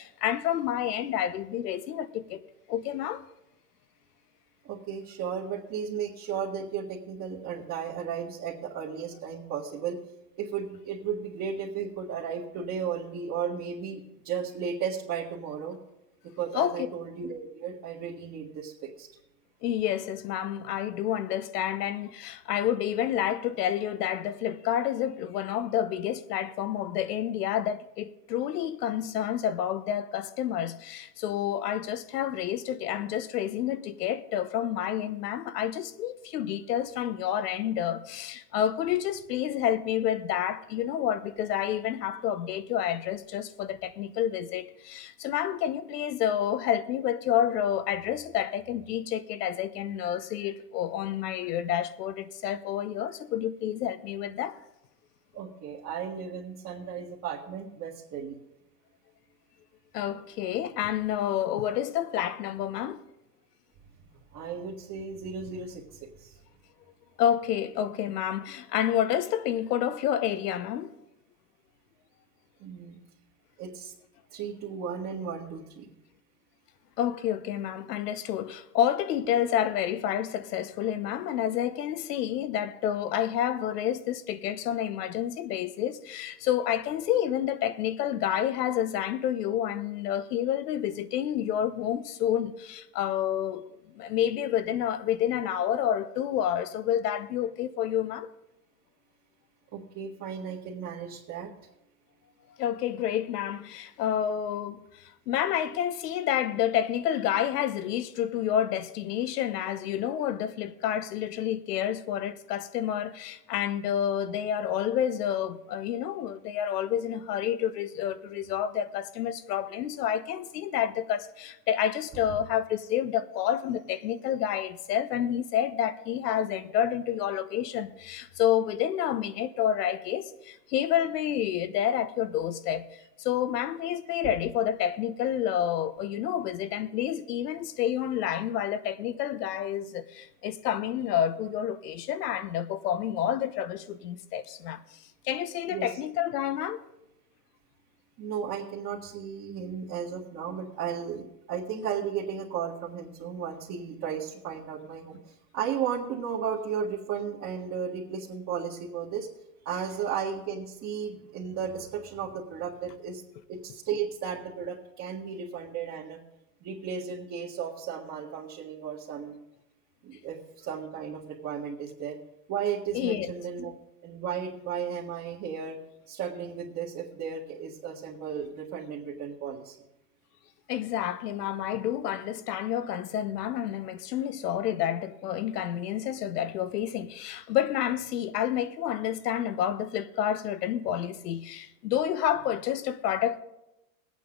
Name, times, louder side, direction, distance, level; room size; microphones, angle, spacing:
voice 1, 0.0-3.2 16.5-16.7 19.6-54.6 59.9-63.0 67.2-70.9 77.0-98.3 102.6-144.8 145.2-146.8 172.9-173.3 180.7-193.4, left 10 dB, 70° left, 1.0 m, -29 dB
voice 2, 4.6-10.0 10.4-15.8 16.4-19.1 55.3-58.4 64.3-66.4 72.6-73.0 73.6-73.9 74.3-75.9 99.7-101.5 145.7-145.9 148.2-159.3 159.7-163.2 163.5-166.2 166.6-169.4 170.0-172.2 172.5-173.7 174.0-175.8 176.1-179.8, right 7 dB, 35° right, 1.9 m, -34 dB
20.0 x 8.5 x 3.9 m
hypercardioid pair, 115°, 48 cm